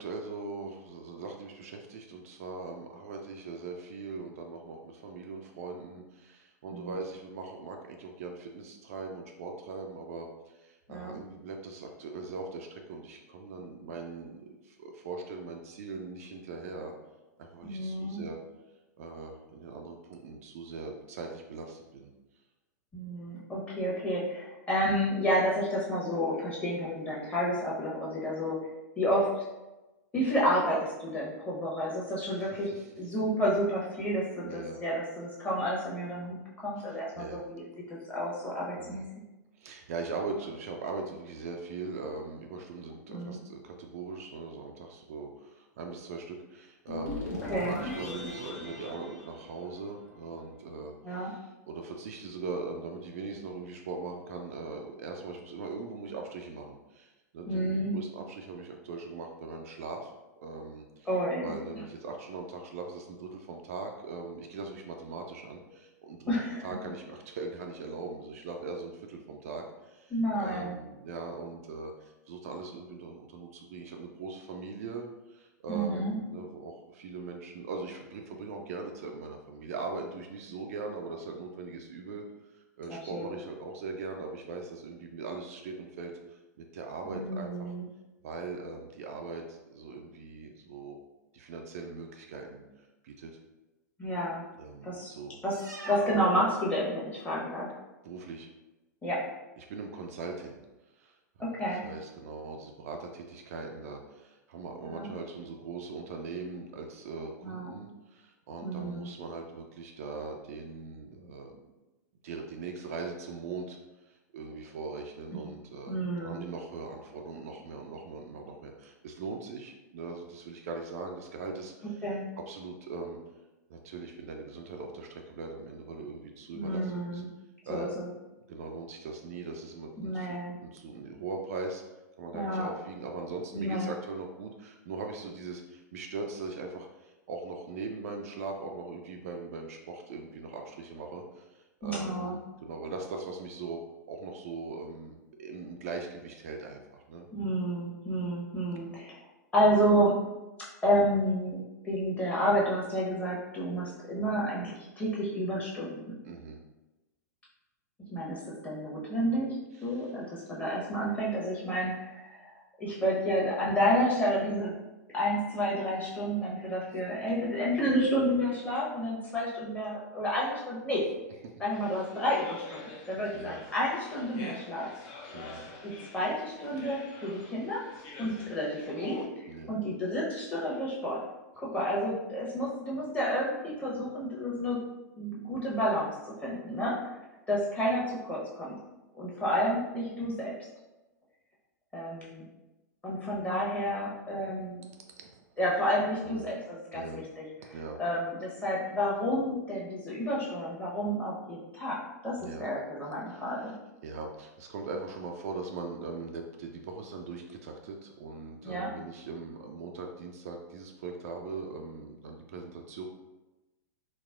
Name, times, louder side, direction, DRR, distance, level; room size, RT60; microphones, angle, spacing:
voice 1, 0.0-16.9 17.4-18.4 19.0-22.1 32.3-32.8 34.4-34.8 36.8-37.4 38.8-39.1 39.6-60.1 60.4-61.1 61.4-66.3 66.6-82.2 82.8-87.7 88.2-91.0 91.3-92.6 93.0-93.3 94.5-95.4 96.1-96.2 98.0-98.5 99.6-100.6 100.9-111.6 112.2-113.8 114.1-122.0 122.4-123.2 123.7-127.2 127.7-128.1 128.5-131.8 132.2-143.8 144.1-147.3 148.8-148.9 156.2-156.6 159.7-160.1 173.3-173.6 175.3-175.7 178.2-178.3 179.5-179.7 195.2-195.4 196.2-196.5 196.9-197.2 197.6-198.0 202.4-202.6 203.3-203.7 204.0-213.1, right 4 dB, 55° right, 3 dB, 0.3 m, -40 dB
voice 2, 17.6-18.2 22.9-28.6 29.0-29.3 30.1-39.0 43.1-43.4 47.5-47.8 51.0-51.3 57.5-57.9 61.1-61.5 66.3-66.8 70.1-70.8 75.7-76.2 82.9-83.3 87.0-87.9 94.0-94.4 94.8-95.1 95.4-95.6 95.8-97.8 99.0-99.2 101.4-101.8 104.8-105.1 107.4-107.7 108.6-109.1 115.9-116.4 122.0-122.2 126.5-127.3 127.7-128.1 130.0-130.5 132.3-132.7 133.5-133.9 141.8-142.4 147.3-149.2 149.5-150.1 150.8-156.2 158.1-164.7 165.1-171.0 171.6-174.9 175.8-177.8 178.2-181.2 181.6-184.8 185.2-186.1 186.4-187.0 187.5-188.8 189.1-190.5 191.9-192.4 193.0-194.8 195.6-202.0 202.2-203.7 208.6-208.9, equal, 15° left, -5 dB, 0.9 m, -30 dB
Electric Chimes, 46.9-50.1, left 2 dB, 70° left, 0.9 m, -38 dB
sound 1, 95.5-97.4, right 2 dB, 85° right, 0.7 m, -41 dB
sound 2, 171.7-179.3, left 3 dB, 40° left, 0.5 m, -47 dB
4.1 x 2.0 x 2.4 m, 1.1 s
figure-of-eight pair, 100°, 10 cm